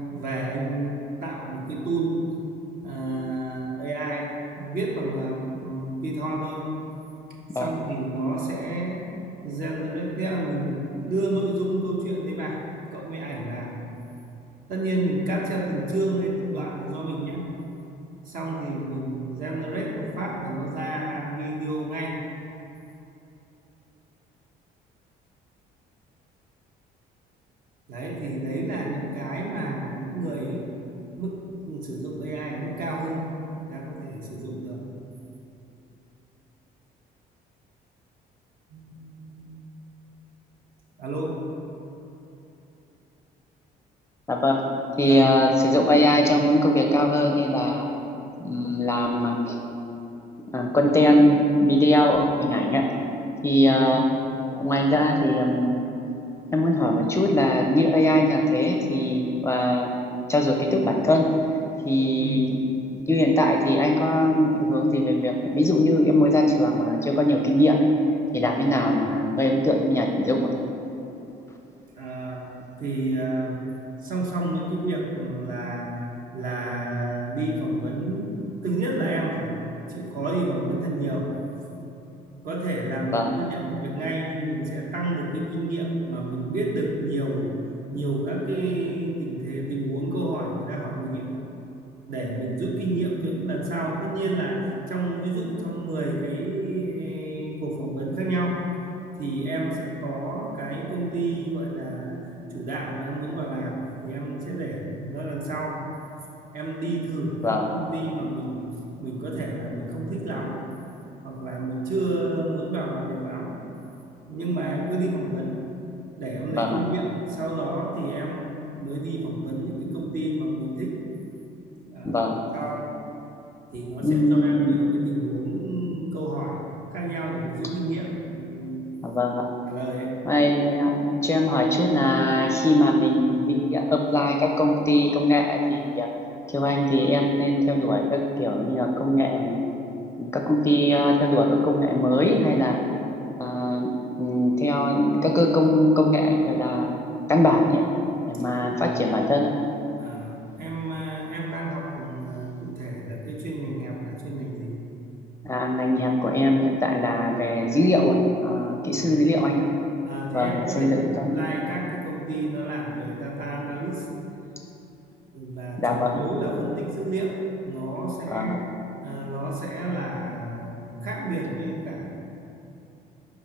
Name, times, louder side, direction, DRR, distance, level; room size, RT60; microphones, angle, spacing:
voice 1, 0.1-2.2 2.8-4.3 4.6-6.7 7.5-9.1 9.4-12.6 12.9-13.8 14.7-17.5 18.3-22.2 27.9-30.7 31.2-33.3 33.6-34.8 38.7-39.4 41.0-41.4 45.0-45.3 53.7-53.8 62.2-62.6 72.0-72.5 72.8-73.6 74.0-76.0 76.3-78.3 78.6-81.3 82.4-87.6 87.9-91.3 92.1-98.6 99.2-102.2 102.5-105.8 106.5-110.6 111.2-113.5 114.3-115.6 116.2-118.5 118.8-121.0 121.8-122.2 122.5-122.9 123.7-126.6 126.9-128.9 129.7-130.2 148.5-148.8 150.0-154.8 158.9-159.5 160.0-164.1 165.3-168.6 169.0-172.0, right 2 dB, 55° right, -2 dB, 1.2 m, -30 dB
voice 2, 44.3-44.6 45.0-47.9 48.4-49.6 50.5-52.9 53.4-54.0 54.5-55.8 56.5-59.9 60.3-61.3 61.9-62.6 62.9-67.9 68.3-70.5 83.1-83.3 107.4-107.7 116.5-116.8 122.0-122.4 124.0-124.9 129.0-129.5 130.3-136.1 136.5-139.6 140.2-142.8 143.4-143.9 144.2-147.0 147.3-147.8 148.3-149.5 155.4-159.7 160.3-161.5 165.8-166.2 168.3-168.6, left 1 dB, 15° left, 1 dB, 0.5 m, -21 dB
5.4 x 5.2 x 4.3 m, 2.9 s
cardioid pair, 110°, 17 cm